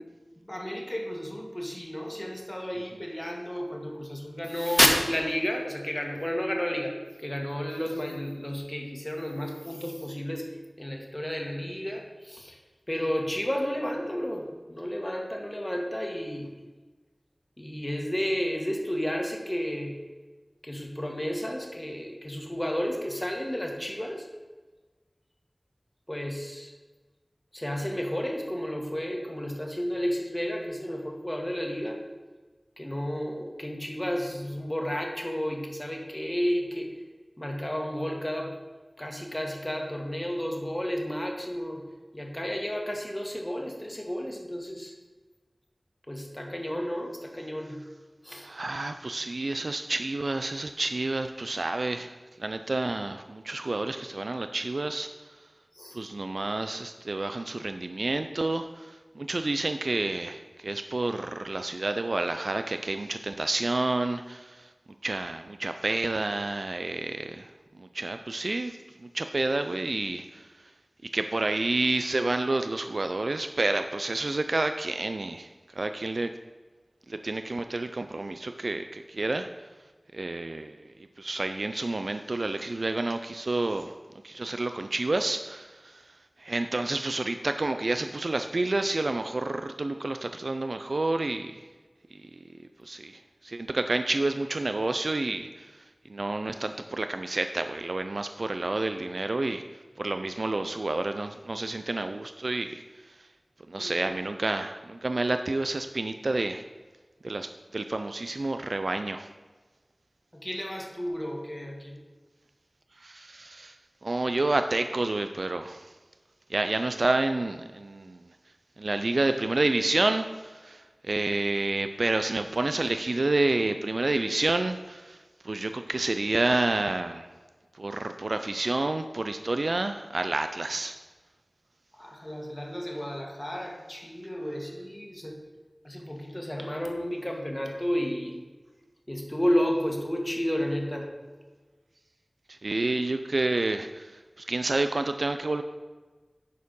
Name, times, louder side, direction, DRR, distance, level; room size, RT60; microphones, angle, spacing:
voice 1, 0.0-10.5 10.8-12.6 12.9-16.6 17.6-20.0 20.6-24.3 26.1-26.7 27.5-32.0 32.8-36.9 37.4-38.5 39.0-41.8 42.1-44.9 46.1-47.8 48.2-48.5 55.7-56.0 103.8-104.1 110.3-112.0 131.9-135.4 135.8-138.4 139.1-141.1, equal, 25° left, 2 dB, 1.5 m, -31 dB
voice 2, 48.4-52.1 52.4-55.4 55.9-64.7 65.0-67.5 67.8-70.7 71.1-76.4 77.1-79.5 80.1-83.9 84.2-91.7 92.1-92.4 92.8-95.8 96.1-99.6 100.0-103.3 103.7-106.6 107.2-109.3 113.0-113.8 114.0-115.9 116.5-118.2 118.8-127.3 127.7-131.0 142.5-145.6, right 2 dB, 90° right, 8 dB, 0.3 m, -29 dB
11.0 x 4.4 x 5.4 m, 1.3 s
wide cardioid pair, 45°, 0 cm